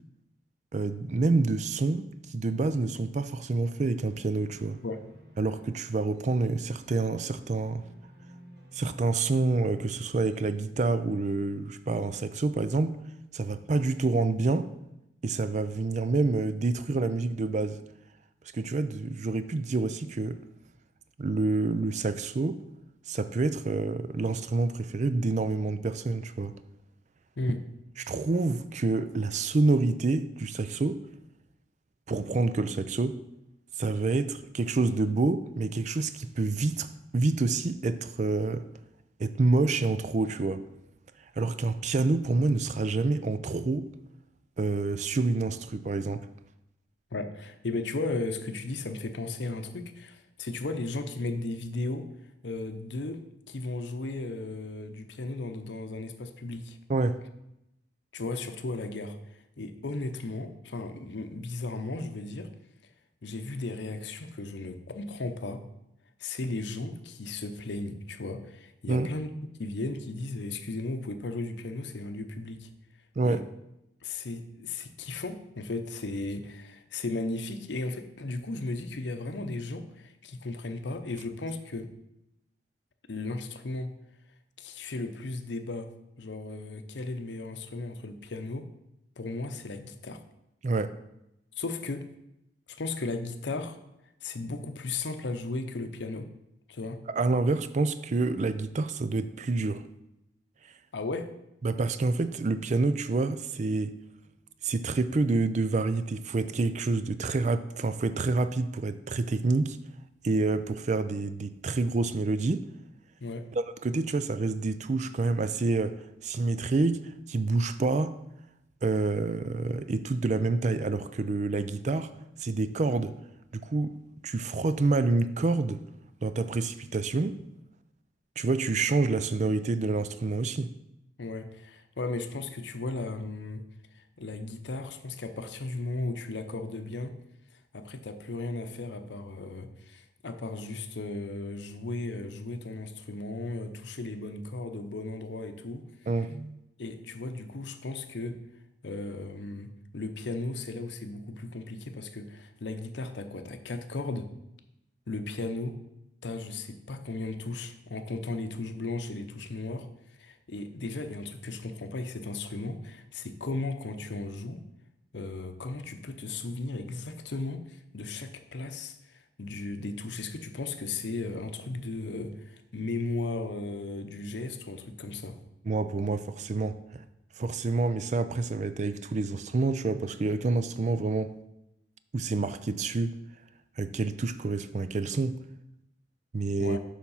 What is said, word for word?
euh, même de sons qui de base ne sont pas forcément faits avec un piano, tu vois. Ouais. Alors que tu vas reprendre euh, certains, certains, certains sons, euh, que ce soit avec la guitare ou le, je sais pas, un saxo par exemple, ça va pas du tout rendre bien et ça va venir même euh, détruire la musique de base. Parce que tu vois, de- j'aurais pu te dire aussi que le, le saxo, ça peut être euh, l'instrument préféré d'énormément de personnes, tu vois. Hmm. Je trouve que la sonorité du saxo, pour prendre que le saxo, ça va être quelque chose de beau, mais quelque chose qui peut vite, vite aussi être, euh, être moche et en trop, tu vois. Alors qu'un piano, pour moi, ne sera jamais en trop euh, sur une instru, par exemple. Ouais. Et ben tu vois, euh, ce que tu dis, ça me fait penser à un truc. C'est, tu vois, les gens qui mettent des vidéos euh, d'eux qui vont jouer euh, du piano dans, dans un espace public. Ouais. Tu vois, surtout à la gare. Et honnêtement, enfin, bizarrement, je vais dire, j'ai vu des réactions que je ne comprends pas. C'est les gens qui se plaignent, tu vois. Il y a plein Mm. de gens qui viennent, qui disent, excusez-moi, vous pouvez pas jouer du piano, c'est un lieu public. Ouais. Et c'est c'est kiffant, en fait, c'est c'est magnifique. Et en fait, du coup, je me dis qu'il y a vraiment des gens qui comprennent pas. Et je pense que l'instrument qui fait le plus débat, genre euh, quel est le meilleur instrument entre le piano, pour moi, c'est la guitare. Ouais. Sauf que je pense que la guitare, c'est beaucoup plus simple à jouer que le piano, tu vois? À l'inverse, je pense que la guitare, ça doit être plus dur. Ah ouais? Bah parce qu'en fait, le piano, tu vois, c'est c'est très peu de, de variété. Il faut être quelque chose de très rapide, enfin, faut être très rapide pour être très technique et euh, pour faire des, des très grosses mélodies. D'un Ouais. autre côté, tu vois, ça reste des touches quand même assez euh, symétriques, qui bougent pas euh, et toutes de la même taille. Alors que le, la guitare, c'est des cordes. Du coup, tu frottes mal une corde dans ta précipitation, tu vois, tu changes la sonorité de l'instrument aussi. Ouais. Ouais, mais je pense que tu vois, la, hum, la guitare, je pense qu'à partir du moment où tu l'accordes bien, après, t'as plus rien à faire à part, euh, à part juste euh, jouer, euh, jouer ton instrument, euh, toucher les bonnes cordes au bon endroit et tout. Hum. Et tu vois, du coup, je pense que euh, le piano, c'est là où c'est beaucoup plus compliqué parce que la guitare, t'as quoi? T'as quatre cordes. Le piano, t'as je sais pas combien de touches en comptant les touches blanches et les touches noires. Et déjà, il y a un truc que je comprends pas avec cet instrument, c'est comment quand tu en joues, euh, comment tu peux te souvenir exactement de chaque place du, des touches. Est-ce que tu penses que c'est euh, un truc de euh, mémoire euh, du geste ou un truc comme ça? Moi, pour moi, forcément. Forcément, mais ça, après, ça va être avec tous les instruments, tu vois, parce qu'il n'y a aucun instrument vraiment où c'est marqué dessus, à quelle touche correspond à quel son. Mais Ouais.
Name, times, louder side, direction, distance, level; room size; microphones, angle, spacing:
voice 1, 0.7-4.8 5.4-7.8 8.7-13.0 13.3-14.7 15.2-17.8 18.5-20.4 21.2-22.6 23.1-26.5 28.0-31.0 32.1-33.2 33.8-38.6 39.2-40.6 41.4-43.9 44.6-46.3 56.9-57.2 68.9-69.1 73.2-73.5 90.6-90.9 97.1-99.8 101.6-104.0 104.6-109.8 110.2-112.7 113.6-118.2 118.8-122.1 122.4-123.2 123.5-124.0 124.2-125.8 126.2-127.4 128.4-130.7 146.1-146.6 175.7-177.0 177.4-181.3 182.1-183.1 183.8-185.4 186.3-186.8, right 3 dB, 40° right, 0.4 m, -28 dB
sound 1, 3.7-10.5, equal, 60° right, 1.5 m, -54 dB
voice 2, 47.1-52.1 52.4-56.8 58.1-62.5 63.2-65.6 66.2-69.3 69.6-72.7 73.2-73.4 74.0-81.9 83.1-83.9 84.6-85.9 86.2-88.7 89.2-90.2 91.6-92.1 92.7-93.8 94.2-96.3 96.7-97.0 100.9-101.3 113.2-113.5 131.2-133.6 133.9-137.1 137.7-145.8 146.8-148.4 148.8-154.3 155.1-155.8 156.2-159.9 160.2-164.6 165.1-175.4 186.6-186.8, left 2 dB, 70° left, 0.7 m, -35 dB
7.0 x 5.8 x 5.5 m
head